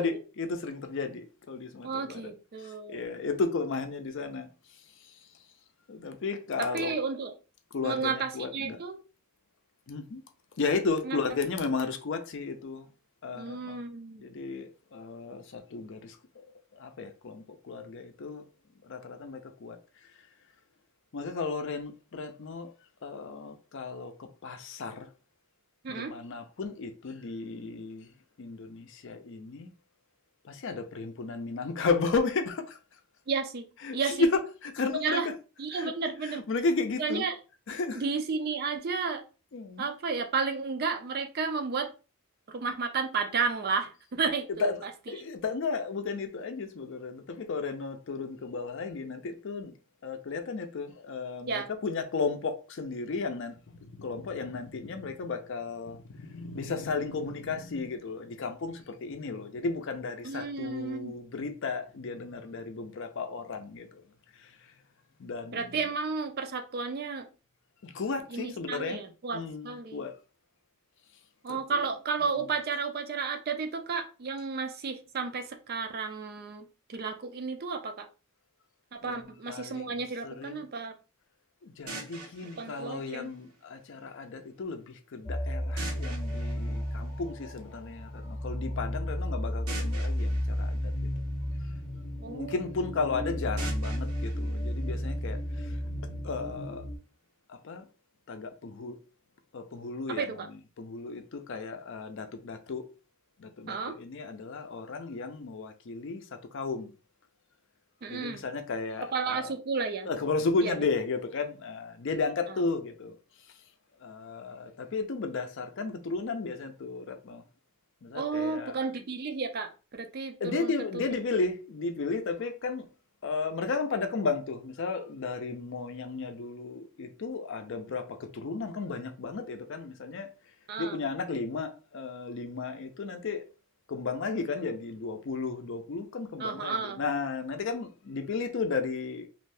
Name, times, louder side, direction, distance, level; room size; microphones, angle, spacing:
voice 1, 0.0-2.3 2.6-4.5 5.0-5.1 5.9-6.9 7.7-8.8 9.9-10.2 10.6-12.9 13.2-13.8 14.2-16.4 16.7-18.4 18.8-19.8 21.1-22.7 23.0-25.1 25.9-28.1 28.4-29.7 30.4-32.8 33.8-35.4 35.7-35.9 36.2-37.2 37.7-38.0 39.5-39.9 44.6-49.7 50.0-64.0 64.4-64.5 65.2-65.8 67.8-69.0 69.3-70.1 71.5-71.8 72.2-72.5 79.0-79.2 79.5-80.7 81.6-90.9 92.3-95.7 96.2-96.9 97.5-97.9 98.3-99.0 99.5-102.8 103.4-106.9 108.1-109.5 110.1-113.2 114.0-117.4 118.0-118.8 120.4-122.9 123.2-130.3 130.8-133.4 133.9-139.3, left 4 dB, 55° left, 0.5 m, -34 dB
voice 2, 1.8-3.0 6.6-7.3 7.8-9.0 11.0-11.2 13.3-14.3 25.8-26.1 33.3-33.7 33.9-34.3 35.0-35.3 35.6-36.4 37.0-37.3 37.9-39.2 39.8-41.9 42.5-44.7 51.5-51.7 60.2-61.2 65.5-67.3 68.3-70.1 71.4-78.1 78.9-80.9 82.6-83.3 92.2-92.6 100.1-100.5 103.7-104.0 108.0-108.4 109.1-110.1 110.6-110.7 118.1-120.7 130.7-131.0 136.4-137.0, right 5 dB, 45° right, 0.4 m, -32 dB
sound 1, 81.9-83.9 85.8-87.7 89.7-91.9 93.6-95.6, right 3 dB, 85° right, 1.0 m, -45 dB
sound 2, 85.2-97.0, equal, 15° left, 0.8 m, -33 dB
2.6 x 2.5 x 3.2 m
head